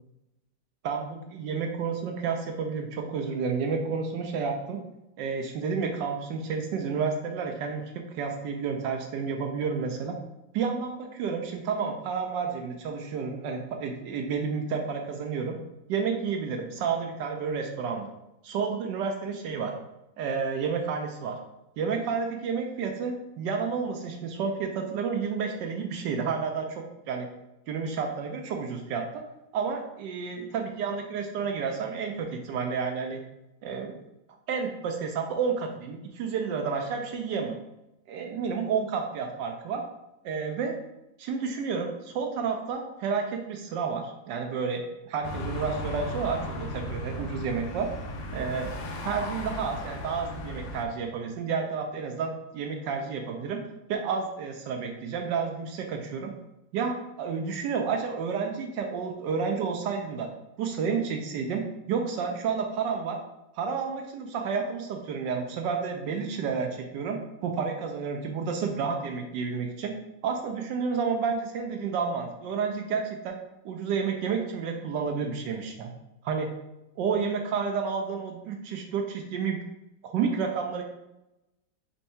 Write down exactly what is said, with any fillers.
Ben bu yemek konusunu kıyas yapabilirim. Çok özür dilerim. Yemek konusunu şey yaptım. Ee, şimdi dedim ya kampüsün içerisindeyiz. Üniversitelerle kendimi çıkıp kıyaslayabiliyorum. Tercihlerimi yapabiliyorum mesela. Bir yandan bakıyorum. Şimdi tamam param var cebimde çalışıyorum. Hani pa- e, e, belli bir miktar para kazanıyorum. Yemek yiyebilirim. Sağda bir tane böyle restoran var. Solda da üniversitenin şeyi var. Ee, yemekhanesi var. Yemekhanedeki yemek fiyatı yalan olmasın şimdi son fiyatı hatırlamıyorum yirmi beş T L gibi bir şeydi. Hala daha çok yani günümüz şartlarına göre çok ucuz fiyatta. Ama e, tabii ki yandaki restorana girersem en kötü ihtimalle yani hani e, en basit hesapla on katı diyeyim. iki yüz elli liradan aşağı bir şey yiyemem. E, minimum on kat fiyat farkı var. E, ve şimdi düşünüyorum sol tarafta felaket bir sıra var. Yani böyle herkes üniversite öğrencisi olarak çok da tabii böyle ucuz yemek var. E, tercihin daha az yani daha az yemek tercih yapabilirsin. Diğer tarafta en azından yemek tercih yapabilirim. Ve az e, sıra bekleyeceğim. Biraz yüksek açıyorum. Ya e, düşünüyorum acaba öğrenciyken ol- öğrenci olsaydım da bu sırayı mı çekseydim yoksa şu anda param var. Para almak için de bu sefer hayatımı satıyorum yani. Bu sefer de belli çileler çekiyorum. Bu parayı kazanıyorum ki burada sırf rahat yemek yiyebilmek için. Aslında düşündüğüm zaman bence senin dediğin daha mantıklı. Öğrencilik gerçekten ucuza yemek yemek için bile kullanılabilir bir şeymiş ya. Hani o yemekhaneden aldığın o üç çeşit dört çeşit yemeği komik rakamları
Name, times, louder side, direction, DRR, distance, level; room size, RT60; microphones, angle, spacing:
voice 1, 0.8-4.8 5.2-7.9 8.1-10.1 10.5-15.5 15.9-18.1 18.4-19.7 20.2-21.4 21.8-27.3 27.7-29.2 29.5-33.2 33.6-34.0 34.5-37.6 38.1-39.8 40.2-40.7 41.2-47.9 48.3-48.7 49.0-53.6 53.9-56.3 56.7-60.3 60.6-63.2 63.5-69.9 70.2-73.4 73.6-75.9 76.2-76.5 77.0-79.6 80.0-80.8, right 5 dB, 75° right, 3 dB, 1.2 m, -30 dB
sound 1, 45.2-50.8, left 1 dB, 65° left, 1.1 m, -36 dB
4.4 x 2.7 x 4.2 m, 0.91 s
omnidirectional pair, 2.0 m